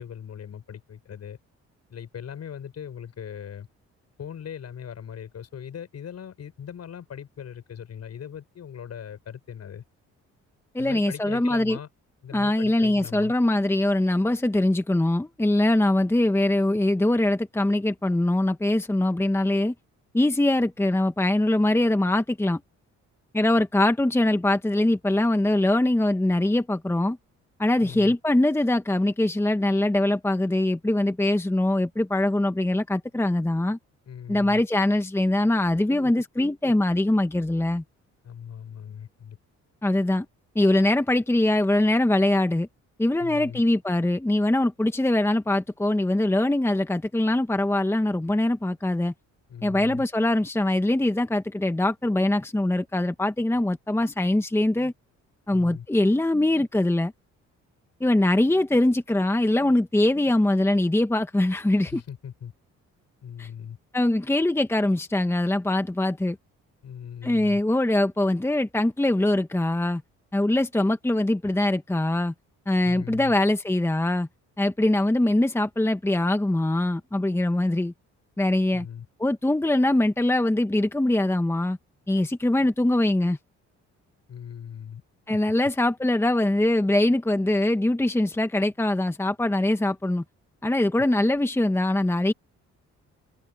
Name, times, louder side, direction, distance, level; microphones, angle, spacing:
voice 1, 0.0-1.4 1.9-3.7 4.2-9.8 10.8-11.9 12.2-13.3 27.8-28.2 34.1-34.6 38.2-39.4 43.2-43.6 49.5-50.1 55.5-55.9 61.9-62.5 63.2-63.8 66.8-67.6 72.8-73.4 78.7-79.1 84.3-85.0 85.3-85.4, left 8 dB, 60° left, 7.0 m, -39 dB
voice 2, 10.7-11.8 12.3-19.7 20.1-22.6 23.3-27.2 27.6-33.8 34.3-37.8 39.8-40.3 40.5-42.7 43.0-49.1 49.6-54.9 55.5-57.1 58.0-62.0 63.4-63.5 63.9-66.4 67.2-70.0 70.3-72.3 72.7-74.3 74.6-77.9 78.4-78.9 79.2-81.8 82.1-83.4 85.3-90.2 90.6-92.3, left 1 dB, 10° left, 1.3 m, -22 dB
cardioid pair, 90°, 30 cm